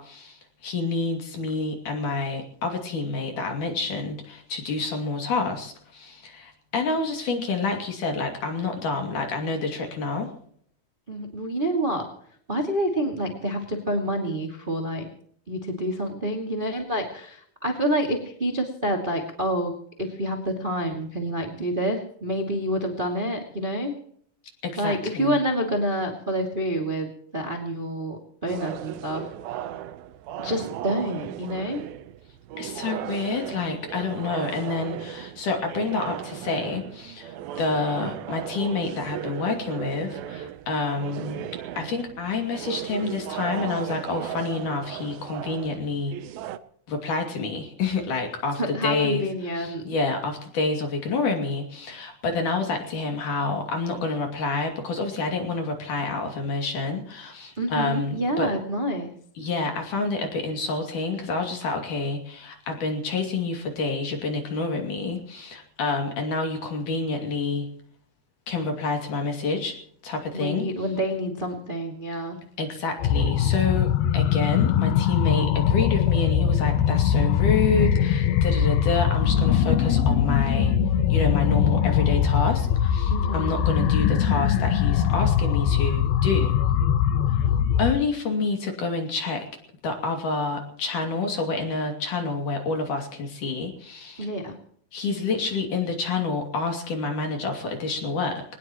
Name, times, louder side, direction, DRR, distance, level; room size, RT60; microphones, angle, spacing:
voice 1, 0.0-10.3 24.6-25.4 32.6-41.5 41.8-46.2 46.9-58.5 59.4-67.7 68.5-69.8 70.0-70.7 72.6-80.7 81.1-86.6 87.3-87.4 87.8-89.5 89.8-94.3 94.9-98.4, left 3 dB, 50° left, 3 dB, 3.7 m, -28 dB
voice 2, 11.1-12.1 12.5-15.1 15.5-19.7 20.0-23.9 24.8-29.6 30.4-31.8 48.6-49.8 57.6-59.1 70.3-72.4 83.1-83.5 94.2-94.6, right 1 dB, 20° right, 2 dB, 1.4 m, -28 dB
sound 1, 28.5-46.6, right 11 dB, 75° right, 2.2 m, -36 dB
sound 2, 73.0-88.0, left 9 dB, 75° left, 2.5 m, -21 dB
22.0 x 19.5 x 3.1 m, 0.62 s
omnidirectional pair, 5.2 m